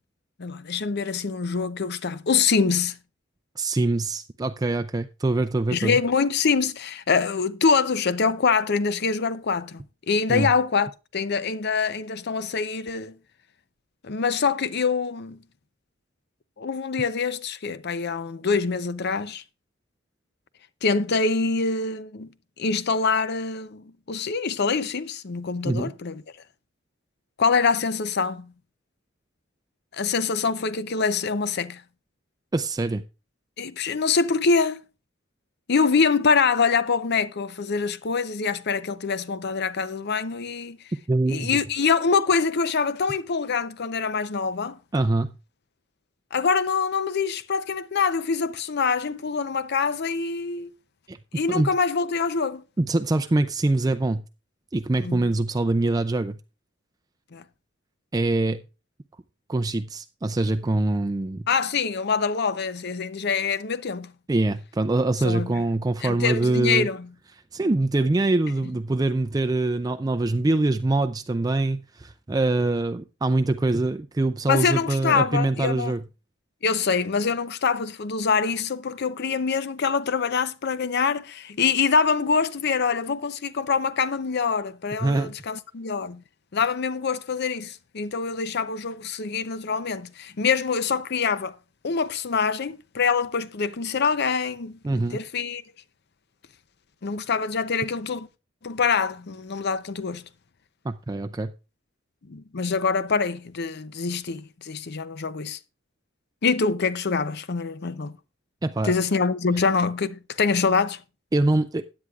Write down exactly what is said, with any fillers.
Sei lá, deixa-me ver assim um jogo que eu gostava. O Sims. Sims. Ok, ok. Estou a ver, estou a ver, estou a Joguei ver. muito Sims. Eh, todos, até o quatro ainda cheguei a jogar o quatro. E ainda há Hum. o quatro porque ainda, ainda, ainda estão a sair. eh, Mas só que eu. Houve um dia destes, que, pá, aí há um, dois meses atrás, tentei eh, instalar eh, o Sim, instalei o Sims no computador Uhum. para ver qual era a sensação. A sensação foi que aquilo é, é uma seca. A sério? E, pois, eu não sei porquê. Eu via-me parado a olhar para o boneco, a fazer as coisas e à espera que ele tivesse vontade de ir à casa de banho. E, Hum. e, e é uma coisa que eu achava tão empolgante quando era mais nova, Aham. agora não, não me diz praticamente nada. Eu fiz a personagem, pulou numa casa e, e nunca mais voltei ao jogo. Sa- Sabes como é que Sims é bom? E como é que pelo Hum, menos o pessoal da minha idade joga? é. É co- com cheats. Ou seja, com. Ah, sim, o Motherlode, esse, esse ainda já é do meu tempo. Yeah, pronto, ou ou Só seja, que com, com em forma termos de de. dinheiro. Sim, de meter dinheiro, de, de poder meter eh, no- novas mobílias, mods também. Eh, há muita coisa que o pessoal Mas eu usa não para gostava, apimentar eu o não, jogo. eu sei, mas eu não gostava de, de usar isso porque eu queria mesmo que ela trabalhasse para ganhar e, e dava-me gosto de ver, olha, vou conseguir comprar uma cama melhor para ela descansar melhor. Dava-me mesmo gosto de fazer isso. Então eu deixava o jogo seguir naturalmente. Mesmo eu só criava uma personagem para ela depois poder conhecer alguém, ter Uhum. filhos. Não gostava de já ter aquilo tudo preparado. Não me dava tanto gosto. Ok, ok. Mas agora parei, de, desisti, desisti, já não jogo isso. E tu, o que é que jogavas quando eras mais novo? Tens Epá, assim algum jogo que já não, que, que tenhas saudades? eu não.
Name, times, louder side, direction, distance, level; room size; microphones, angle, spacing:
voice 1, 0.4-3.0 5.7-13.2 14.0-15.4 16.6-19.4 20.8-22.3 22.6-26.2 27.4-28.5 29.9-31.8 33.6-34.8 35.7-40.8 41.3-44.8 46.3-50.7 51.3-52.6 55.0-55.3 57.3-57.4 61.5-64.1 65.2-65.5 66.0-67.1 74.5-75.9 76.6-86.2 86.5-91.6 91.8-95.6 97.0-98.3 98.6-100.2 102.3-105.6 106.4-108.1 108.8-111.0, left 5 dB, 55° left, 0.6 m, -25 dB
voice 2, 3.6-6.0 10.3-10.5 25.7-25.9 32.5-33.0 41.1-41.5 44.9-45.3 51.1-51.2 51.5-51.7 52.8-54.2 54.7-56.4 58.1-58.6 59.5-61.4 64.3-66.9 67.5-76.0 85.0-85.3 94.8-95.2 100.8-101.5 108.6-108.9 111.3-111.8, right 2 dB, 20° right, 0.4 m, -24 dB
16.0 x 9.7 x 2.4 m
head